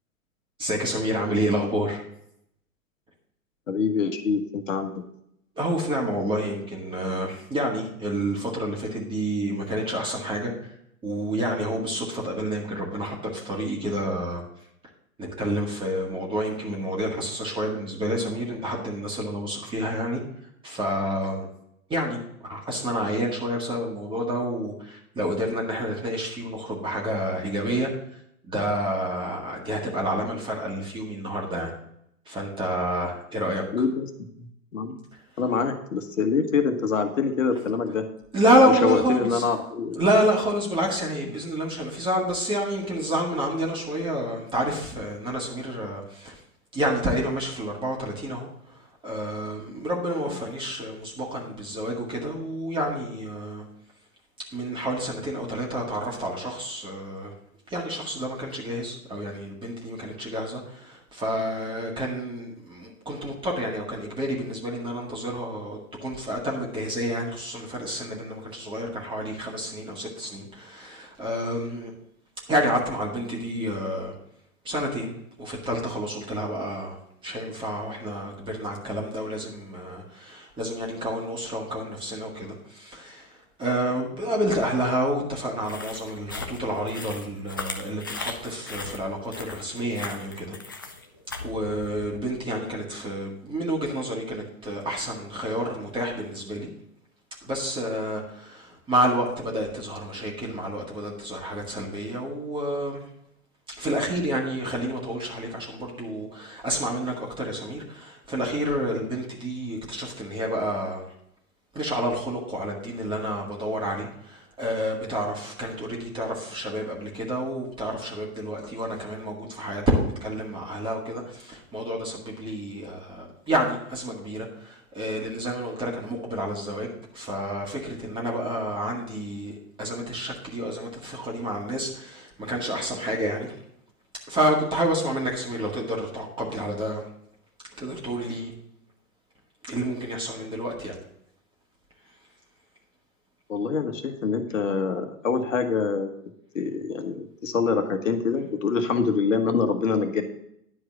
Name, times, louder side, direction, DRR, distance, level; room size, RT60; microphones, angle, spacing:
voice 1, 0.6-2.0 5.6-10.5 11.0-14.4 15.2-20.2 20.6-21.5 21.9-22.2 22.5-27.9 28.5-31.7 32.3-33.6 38.3-39.4 40.0-46.4 46.7-48.5 49.0-53.6 54.5-57.3 57.7-71.9 72.5-74.1 74.7-75.1 75.4-77.0 77.2-83.3 83.6-90.6 91.4-96.7 97.4-103.0 103.8-111.0 111.7-129.5 129.8-133.5 134.3-137.0 137.8-138.5 139.7-141.0, equal, 10° right, -1 dB, 1.9 m, -29 dB
voice 2, 3.7-5.0 33.7-34.1 34.4-34.9 35.4-38.1 38.7-40.0 50.3-50.4 143.5-146.1 146.5-150.2, left 5 dB, 60° left, 7 dB, 1.4 m, -25 dB
sound 1, 85.6-92.2, left 3 dB, 15° left, 0.3 m, -37 dB
11.0 x 4.8 x 7.5 m, 0.73 s
figure-of-eight pair, 110°, 44 cm